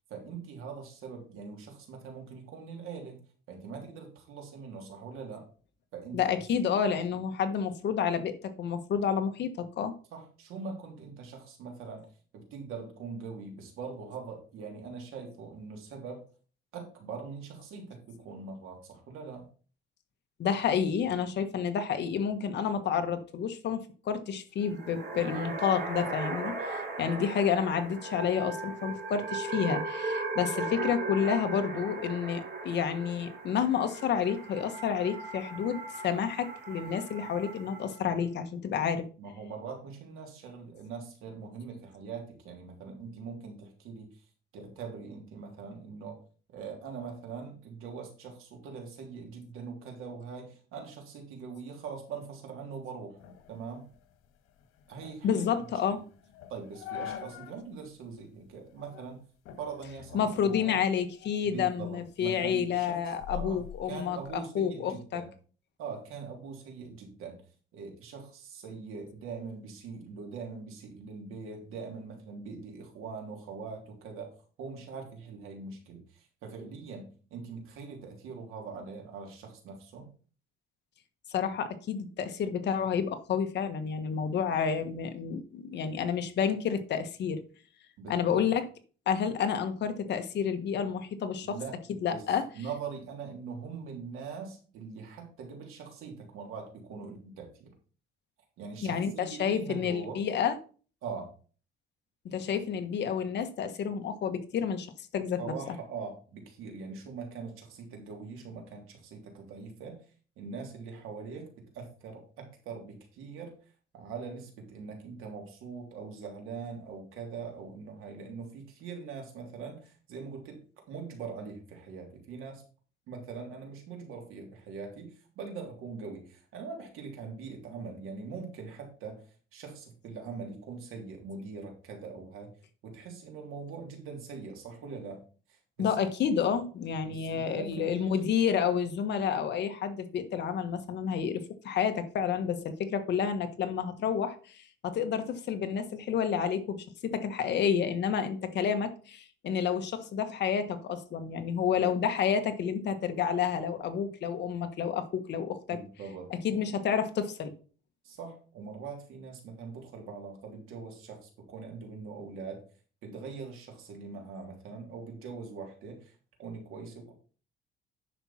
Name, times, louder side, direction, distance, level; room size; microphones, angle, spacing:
voice 1, 0.1-3.2 3.5-5.5 5.9-6.3 10.1-12.1 12.3-16.2 16.7-19.5 39.2-44.2 44.5-46.2 46.5-53.2 53.5-53.9 54.9-56.0 56.5-59.2 59.6-60.8 61.5-65.3 65.8-67.4 67.7-80.1 88.0-88.5 91.4-97.7 98.6-100.2 101.0-101.3 105.4-110.0 110.4-113.5 113.9-120.6 120.9-122.6 123.1-132.6 132.8-136.0 137.0-138.2 155.7-156.3 158.0-162.6 163.0-167.1, right 5 dB, 85° right, 3.2 m, -42 dB
voice 2, 6.1-9.9 20.4-35.8 36.0-39.1 55.2-56.0 60.1-65.2 81.3-87.4 88.1-88.6 89.1-91.6 92.0-92.4 98.8-100.6 102.2-105.7 135.8-155.8 156.4-157.5, left 7 dB, 55° left, 1.4 m, -30 dB
sound 1, 24.6-38.0, right 3 dB, 55° right, 3.7 m, -37 dB
sound 2, 53.2-57.7 58.0-58.1 58.7-59.1 59.5-61.5 61.9-64.4, left 9 dB, 90° left, 1.8 m, -45 dB
10.0 x 6.2 x 4.4 m
cardioid pair, 145°, 21 cm